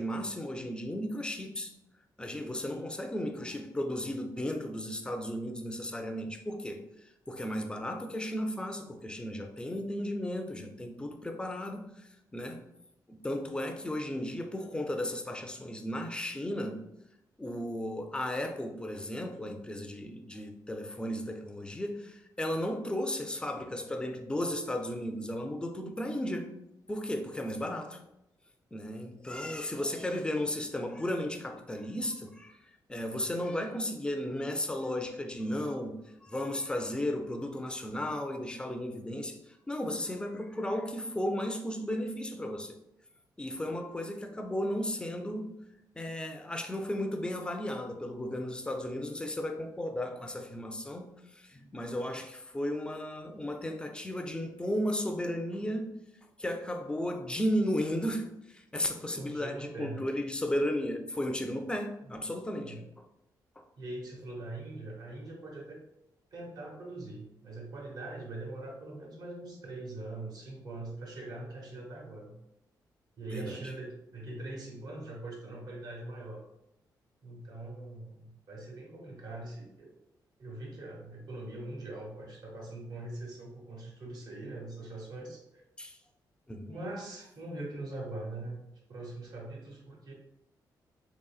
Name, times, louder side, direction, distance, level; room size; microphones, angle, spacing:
voice 1, 0.0-1.7 2.2-12.6 13.1-16.8 17.4-26.5 26.9-28.0 28.7-32.6 32.9-42.8 43.4-45.5 46.0-55.9 56.4-62.8 63.6-63.7 73.3-73.7 85.8-86.0 86.5-86.8, left 1 dB, 10° left, 0.4 m, -35 dB
voice 2, 59.1-60.1 62.0-62.1 62.6-62.9 63.8-65.8 66.3-72.3 73.2-76.4 77.2-79.9 80.4-85.6 86.7-88.6 88.9-90.1, right 2 dB, 60° right, 1.1 m, -42 dB
3.8 x 3.4 x 2.4 m
cardioid pair, 110°, 8 cm